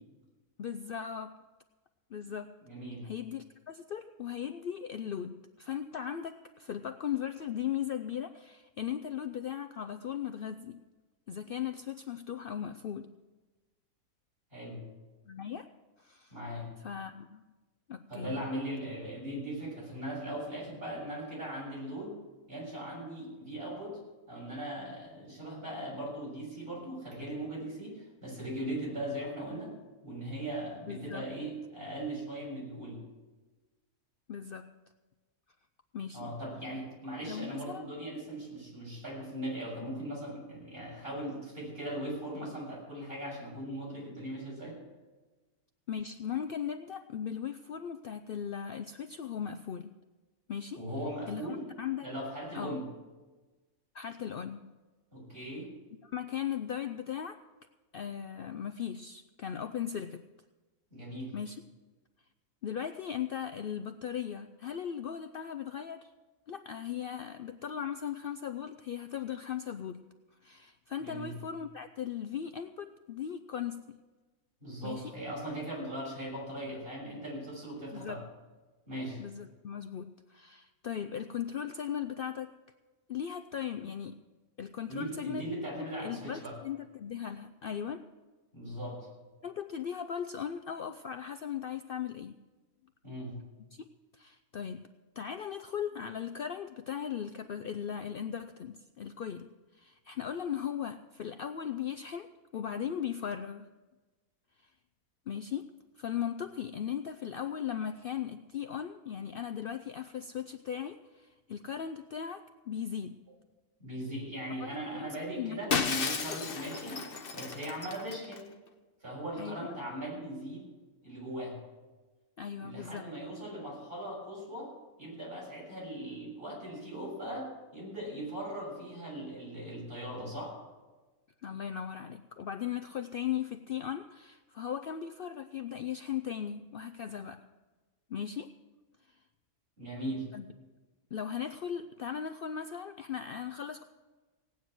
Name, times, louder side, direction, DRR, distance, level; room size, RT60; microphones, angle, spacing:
voice 1, 0.6-1.3 2.1-2.5 3.0-10.8 11.3-13.1 15.3-15.7 16.0-16.3 16.8-17.4 17.9-18.4 30.9-31.3 34.3-34.7 35.9-36.3 37.3-37.8 45.9-49.9 50.5-50.8 51.3-52.1 52.5-52.8 53.9-54.7 56.0-57.4 57.9-60.2 61.3-61.6 62.6-66.1 66.5-70.0 70.4-74.0 74.8-75.1 77.9-78.2 79.2-82.5 83.1-84.1 84.6-85.4 86.0-88.0 89.4-92.4 93.7-93.9 94.1-94.9 95.2-103.7 105.3-105.7 106.0-113.2 114.6-115.1 115.4-115.6 119.4-119.7 122.4-123.1 131.4-137.4 138.1-138.5 139.1-139.2 140.3-140.5 141.1-143.8, left 8 dB, 75° left, 9 dB, 0.5 m, -38 dB
voice 2, 2.6-3.1 14.5-14.8 16.3-16.7 18.1-22.1 22.5-24.0 24.3-29.7 30.0-33.0 36.1-44.8 50.8-51.6 52.0-52.8 55.1-55.7 60.9-61.4 71.0-71.4 74.6-78.2 78.9-79.2 84.9-86.6 88.5-89.1 93.0-93.3 113.8-117.0 117.3-118.5 119.0-120.7 121.0-121.6 122.6-124.7 125.0-130.6 139.8-140.3, right 1 dB, 35° right, -4 dB, 6.9 m, -39 dB
Shatter, 115.7-118.4, left 5 dB, 45° left, 1.0 m, -33 dB
17.5 x 9.5 x 6.1 m, 1.2 s
omnidirectional pair, 1.6 m